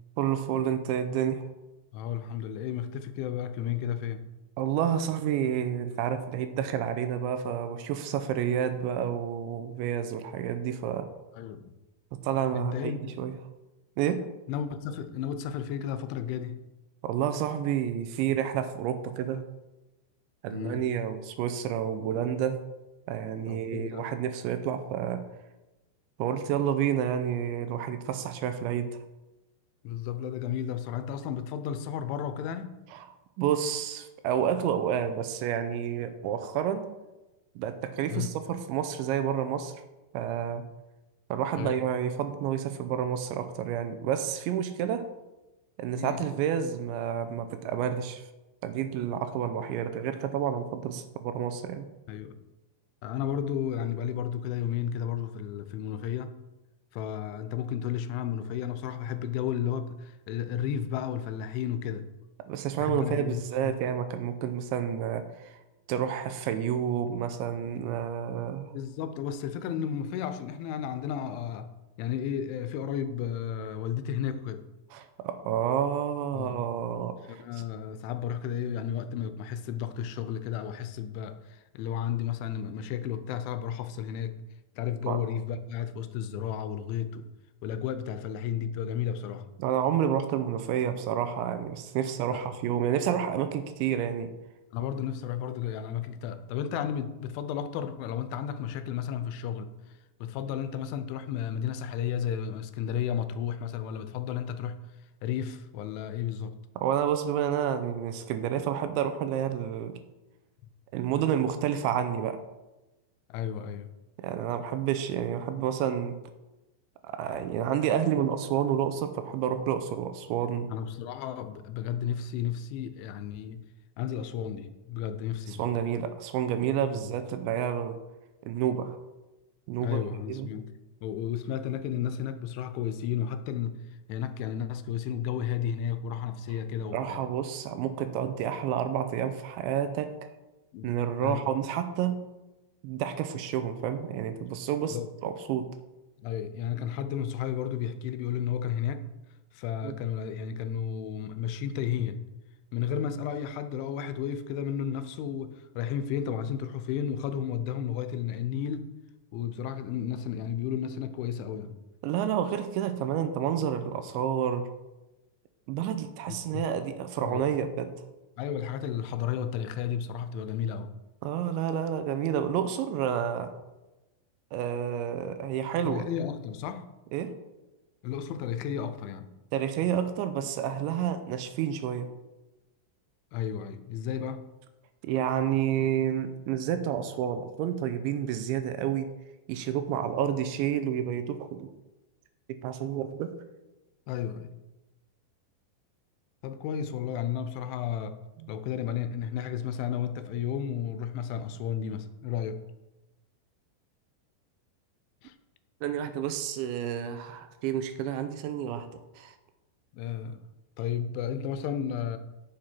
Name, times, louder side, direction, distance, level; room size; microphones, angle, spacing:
voice 1, 0.2-1.4 4.6-11.1 12.1-12.9 13.2-13.3 14.0-14.2 17.0-19.4 20.4-22.6 23.1-25.2 26.2-28.9 32.9-33.1 33.4-36.9 37.6-39.8 40.1-40.7 41.3-45.1 45.8-48.3 48.6-51.9 62.5-65.6 65.9-68.7 74.9-77.6 85.1-85.2 89.6-94.3 106.8-110.0 110.9-112.4 114.2-116.2 117.0-120.7 125.5-128.0 128.4-129.0 129.7-130.5 136.9-140.1 140.8-142.2 142.8-145.0 145.2-145.7 149.8-150.0 162.0-164.7 165.7-167.9 171.2-173.5 174.5-176.0 177.1-177.3 179.5-182.1 185.0-189.1 189.5-191.7 192.5-193.3 198.4-198.5 205.8-208.9 209.2-209.4, right 9 dB, 85° right, 2.9 m, -29 dB
voice 2, 1.9-4.3 11.4-11.7 12.5-13.0 14.5-16.6 20.5-20.8 23.3-24.0 29.8-32.8 38.1-38.3 41.5-41.8 46.0-46.2 52.1-52.4 53.0-56.4 56.9-62.1 62.8-63.8 68.7-71.7 72.0-74.6 76.3-76.6 77.3-84.4 84.8-87.3 87.6-89.5 92.3-92.4 94.7-99.7 100.2-104.8 105.2-106.6 113.3-113.9 120.7-123.6 124.0-125.7 127.0-127.1 129.8-130.7 131.0-133.8 134.1-137.3 140.7-140.9 141.2-141.5 144.8-145.1 146.2-149.1 149.5-152.2 152.7-158.9 159.3-161.8 166.3-166.7 167.2-167.5 168.4-170.9 175.8-176.9 178.0-179.3 183.3-184.4 194.1-194.5 196.4-198.2 198.5-202.6 205.2-205.3 209.9-210.4 210.8-212.2, left 9 dB, 85° left, 3.1 m, -33 dB
9.7 x 7.5 x 4.4 m
omnidirectional pair, 5.4 m